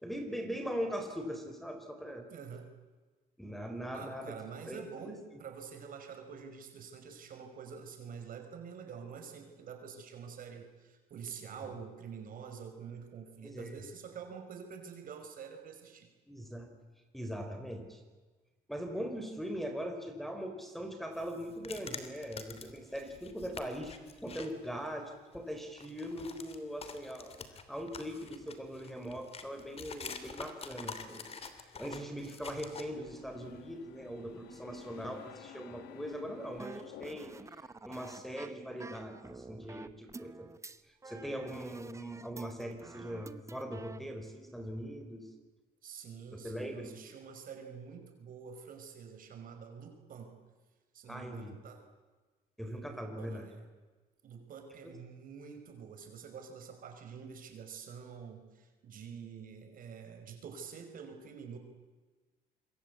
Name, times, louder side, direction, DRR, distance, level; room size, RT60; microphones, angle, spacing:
voice 1, 0.0-2.3 3.4-4.4 4.7-5.4 13.4-13.8 16.3-16.7 17.1-18.0 18.7-27.4 27.7-31.3 31.6-37.4 37.8-40.5 40.9-45.3 46.3-46.9 51.1-51.6 52.6-53.4 54.8-54.9, equal, ahead, 6 dB, 4.0 m, -41 dB
voice 2, 2.3-2.8 3.9-16.1 45.8-50.4 50.9-51.9 52.6-53.7 54.2-61.6, right 6 dB, 55° right, 5 dB, 5.4 m, -47 dB
sound 1, 21.1-24.5 24.8-24.9 25.3-32.8, left 5 dB, 35° left, 3.1 m, -47 dB
sound 2, 32.4-37.7, left 12 dB, 85° left, 1.5 m, -53 dB
sound 3, 36.4-44.0, right 3 dB, 15° right, 1.1 m, -50 dB
26.5 x 23.0 x 8.4 m, 1.3 s
cardioid pair, 110°, 17 cm